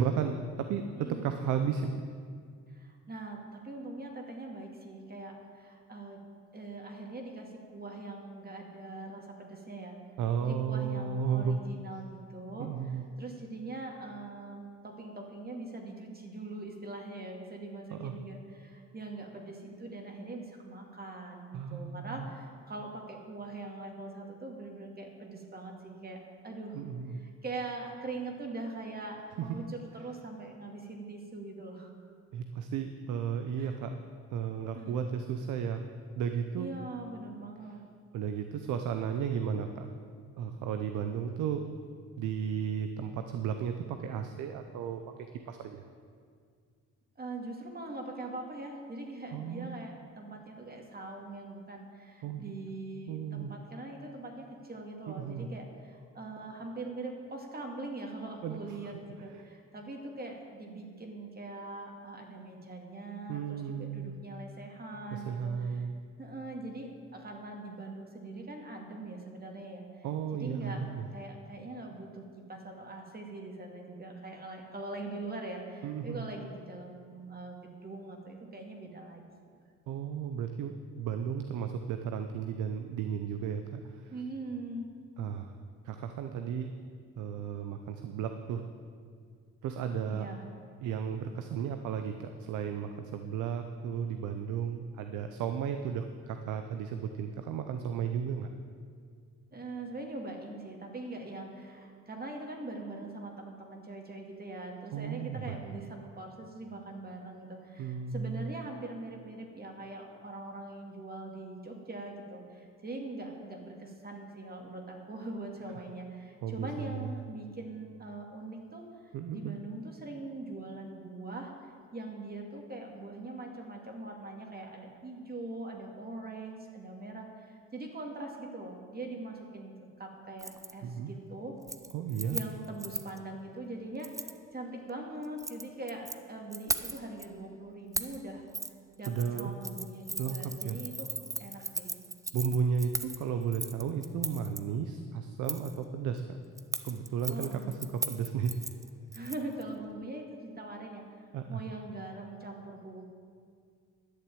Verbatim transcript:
bahkan tapi tetap cover habis ya. Nah, tapi untungnya tetenya baik sih, kayak, eee eee, akhirnya dikasih kuah yang nggak ada rasa pedesnya ya. Jadi kuah yang Oh. original gitu, Mhm. terus jadinya, eee, topping-toppingnya bisa dicuci dulu istilahnya ya, bisa dimasukin Heeh. ke yang nggak pedes itu dan akhirnya bisa kemakan gitu. Karena Ah. kalau pakai kuah yang level satu tuh bener-bener kayak pedes banget sih, kayak aduh, Mhm mhm. kayak keringet tuh udah kayak mengucur terus sampai ngabisin tisu gitu loh. Ih, pasti, eee, iya Kak, eee, nggak kuat ya, susah ya. Udah gitu Iya, bener banget. udah gitu suasananya gimana Kak? Eee, kalau di Bandung tuh, di tempat sebelahnya tuh pakai AC atau pakai kipas aja? Eee, justru malah nggak pakai apa-apa ya. Jadi kayak dia Oh. kayak tempatnya tuh kayak saung yang bukan Oh di tempat gitu. karena itu tempatnya kecil gitu loh. Jadi kayak, Mhm. eee, hampir mirip pos kamling ya kalau aku Waduh. lihat gitu. Tapi itu kayak dibikin kayak, eee, ada mejanya, terus juga Mmm. duduknya lesehan gitu. Lesehan. Heeh, jadi, eee, karena di Bandung sendiri kan adem ya sebenarnya ya. Oh Jadi iya, nggak adem ya? kayak kayaknya nggak butuh kipas atau AC sih di sana juga kayak la kalau lagi di luar ya. Mhm Tapi kalau lagi mhm. di dalam, eee, gedung atau itu kayaknya beda lagi lah. Oh, berarti Bandung termasuk dataran tinggi dan dingin juga ya Kak? Mhm. Ah, Kakak kan tadi, eee, makan seblak tuh. Terus ada Iya. yang berkesannya apalagi Kak, selain makan seblak tuh di Bandung, ada siomay tuh udah Kakak tadi sebutin. Kakak makan siomay juga nggak? Eee, sebenarnya nyobain sih, tapi nggak yang karena itu kan bareng-bareng sama temen-temen cewek-cewek gitu ya, terus akhirnya kita Oh, kayak beli bareng. satu porsi terus dimakan bareng gitu. Sebenarnya Mmm. hampir mirip-mirip ya kayak orang-orang yang jual di Jogja gitu. Jadi nggak nggak berkesan sih kalau menurut aku buat siomaynya. Oh, Cuman biasa yang aja. bikin, eee, unik tuh Mhm di mhm. Bandung tuh sering jualan buah yang dia tuh kayak buahnya macam-macam warnanya kayak ada ijo, ada orange, ada merah. Jadi kontras gitu loh. Dia dimasukin ke cup kayak es Mhm. gitu, Oh iya? yang tembus pandang gitu, jadinya cantik banget. Jadi kayak, eee, beli itu tuh harga dua puluh ribu udah dapet Udah sama bumbunya juga. lengkap ya? Jadi itu enak sih. Bumbunya itu kalau boleh tahu itu manis, asam, atau pedas Kak? Kebetulan kan Kakak suka Eee, pedes nih. kalau bumbunya itu ditawarin ya, mau Heeh. yang garam campur bumbu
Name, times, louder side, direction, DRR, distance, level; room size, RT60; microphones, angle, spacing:
voice 1, 0.0-0.8 1.2-2.0 10.2-11.6 12.6-13.0 17.9-18.1 21.5-22.3 26.7-27.2 29.4-29.5 32.3-34.0 34.3-35.8 36.2-36.7 38.1-39.9 40.4-41.7 42.2-45.0 45.5-45.8 49.3-49.8 52.2-52.5 53.1-53.5 55.2-55.5 58.4-58.6 63.3-64.2 65.1-65.9 70.0-71.0 75.8-76.3 79.9-80.7 81.0-83.8 85.2-85.5 85.8-86.7 87.2-88.6 89.6-90.3 90.8-98.5 104.9-105.5 107.8-108.5 116.4-117.1 119.1-119.6 130.8-131.1 131.9-132.4 139.1-139.5 140.2-140.4 140.6-140.8 142.3-146.4 146.8-148.5 151.3-151.6, right 7 dB, 85° right, 7 dB, 0.7 m, -34 dB
voice 2, 2.7-6.2 6.5-9.9 10.4-26.8 27.1-31.9 33.6-33.8 34.7-35.0 36.6-37.8 47.2-58.9 59.2-65.9 66.2-70.1 70.3-70.8 71.1-72.2 72.5-79.2 84.1-84.9 90.1-90.4 99.5-131.6 132.3-138.4 139.0-141.1 141.4-141.9 147.2-147.8 149.1-151.0 151.5-153.1, right 2 dB, 30° right, 2 dB, 2.2 m, -42 dB
Keys jangling, 130.4-130.7 131.1-131.3 131.6-133.2 134.0-134.4 135.2-136.2 136.5-137.2 137.9-138.2 138.5-138.7 139.0-144.6 145.5-145.8 146.6-149.6 149.9-150.0, right 3 dB, 10° right, 0.5 m, -37 dB
11.5 x 7.0 x 9.0 m, 2.1 s
cardioid pair, 90°, 30 cm